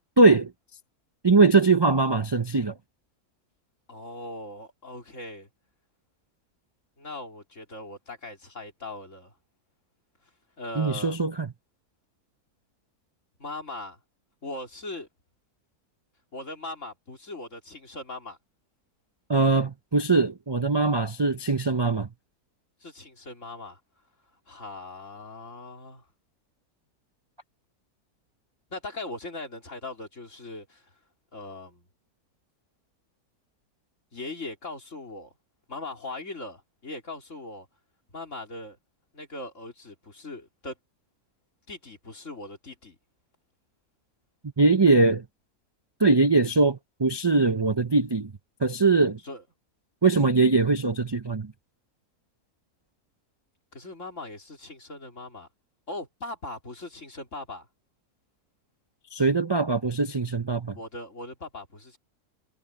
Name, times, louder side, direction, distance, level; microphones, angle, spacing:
voice 1, 0.2-0.5 1.2-2.7 10.8-11.5 19.3-22.1 44.6-45.2 46.0-48.3 48.6-49.2 50.0-51.5 59.1-60.8, right 3 dB, 35° right, 0.4 m, -21 dB
voice 2, 3.9-5.5 7.0-9.3 10.6-11.2 13.4-14.0 14.4-15.1 16.3-18.4 22.8-23.8 24.5-26.1 28.7-30.9 31.3-31.9 34.1-35.3 35.7-37.7 38.1-38.8 39.1-40.8 41.7-43.0 49.2-49.4 50.2-50.3 53.7-55.5 55.9-57.7 60.7-62.0, left 2 dB, 50° left, 4.1 m, -39 dB
omnidirectional pair, 1.7 m